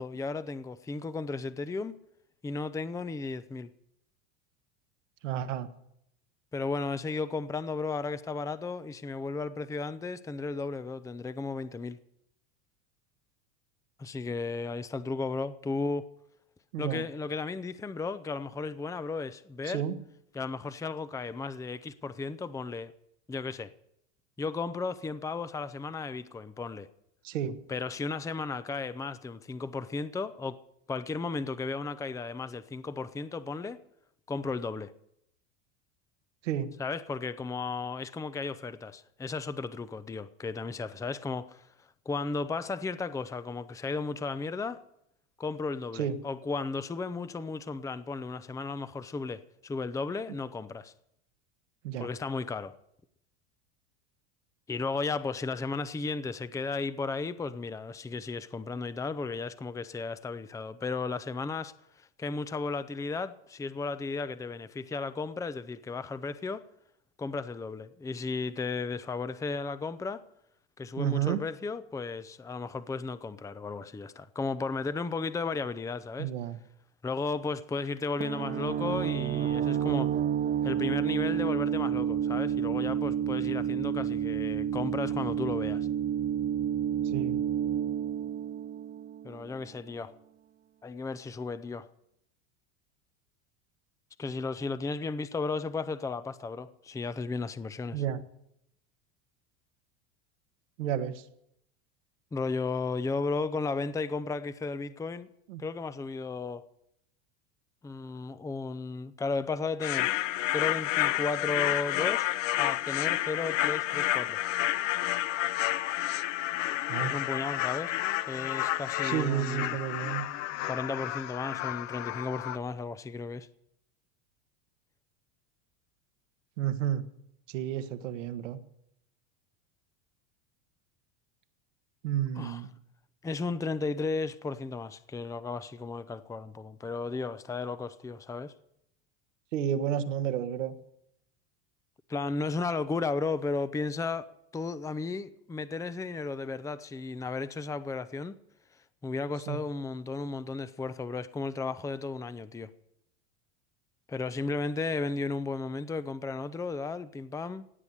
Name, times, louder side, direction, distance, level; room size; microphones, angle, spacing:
voice 1, 0.0-1.9 2.4-3.7 6.5-12.0 14.0-16.1 16.8-19.8 20.3-22.9 23.3-23.7 24.4-26.9 27.7-30.6 30.9-33.8 34.3-34.9 36.8-41.6 42.1-44.8 45.4-50.9 52.0-52.7 54.7-66.6 67.2-70.2 70.8-76.3 77.0-80.1 80.6-85.9 89.2-90.1 90.8-91.9 94.2-98.0 102.3-105.3 105.6-106.6 107.8-110.1 110.5-112.3 112.5-114.4 117.0-117.9 118.2-119.8 120.7-123.5 132.4-132.6 133.2-138.6 142.1-148.4 149.0-152.7 154.1-157.6, left 4 dB, 10° left, 0.6 m, -34 dB
voice 2, 5.2-5.7 16.7-17.0 19.7-20.0 27.2-27.6 36.4-36.7 45.9-46.2 51.8-52.1 71.0-71.4 76.2-76.6 87.0-87.4 97.9-98.2 100.8-101.2 105.5-105.6 116.9-117.2 119.0-120.3 126.6-127.1 127.5-128.6 132.0-132.7 139.5-140.7 149.5-149.6, right 10 dB, 85° right, 1.6 m, -31 dB
sound 1, 78.2-89.7, right 9 dB, 25° right, 0.8 m, -30 dB
sound 2, 109.8-122.6, left 15 dB, 85° left, 0.7 m, -30 dB
17.5 x 8.2 x 9.4 m
supercardioid pair, 110°, 36 cm